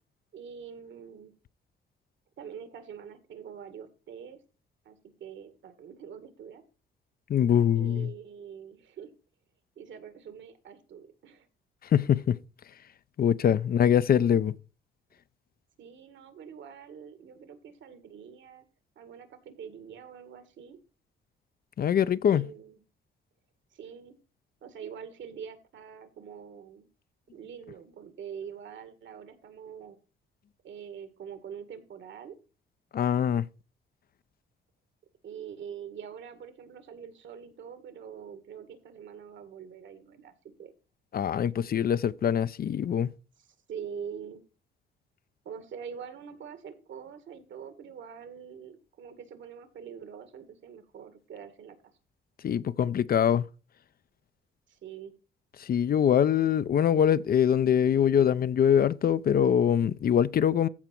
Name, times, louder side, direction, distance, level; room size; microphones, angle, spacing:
voice 1, 0.3-1.3 2.4-4.4 4.9-6.6 7.8-9.1 9.8-11.5 15.8-18.7 19.0-20.8 22.2-22.8 23.7-24.2 24.6-26.9 27.3-30.0 30.6-32.4 35.2-40.7 43.4-44.4 45.5-51.8 54.7-55.1, right 7 dB, 70° right, 2.1 m, -44 dB
voice 2, 7.3-8.1 11.9-12.3 13.2-14.5 21.8-22.5 32.9-33.4 41.1-43.1 52.4-53.4 55.6-60.7, left 9 dB, 50° left, 0.6 m, -23 dB
14.5 x 5.0 x 4.5 m
cardioid pair, 90°, 20 cm